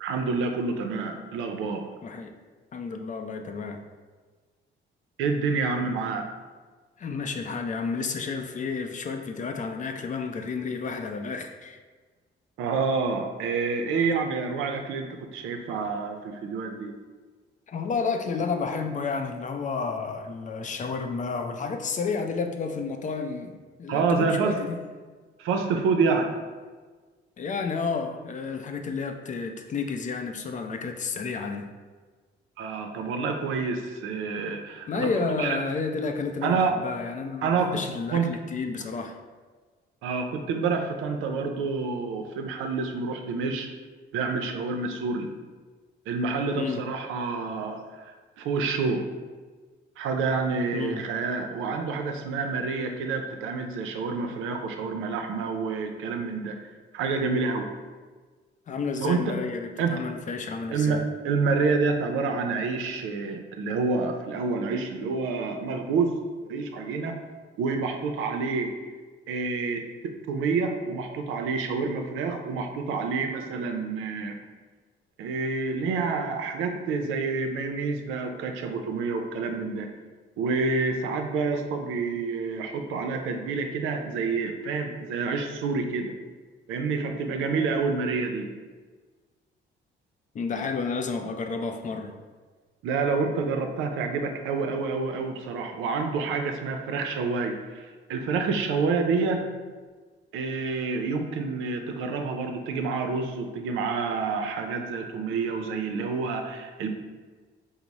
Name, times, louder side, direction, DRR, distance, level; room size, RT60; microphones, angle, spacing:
voice 1, 0.0-1.9 5.2-6.3 12.6-16.9 23.9-24.6 25.4-26.3 32.6-35.6 36.4-36.8 37.4-37.8 38.1-38.3 40.0-43.7 44.1-45.3 46.1-48.0 48.4-49.0 50.0-56.6 56.9-57.7 59.0-59.4 59.8-60.0 60.7-66.1 66.5-67.2 67.6-68.7 69.3-74.4 75.2-79.9 80.4-86.1 86.7-88.5 92.8-99.5 100.3-106.9, right 4 dB, 90° right, 5 dB, 0.5 m, -28 dB
voice 2, 2.0-2.3 2.7-3.8 7.0-11.8 17.7-23.5 23.8-24.8 27.4-31.7 34.9-39.2 46.5-46.8 50.7-51.0 58.7-61.1 90.3-92.2, left 4 dB, 40° left, 6 dB, 0.4 m, -31 dB
4.7 x 2.0 x 4.0 m, 1.4 s
cardioid pair, 90°, 20 cm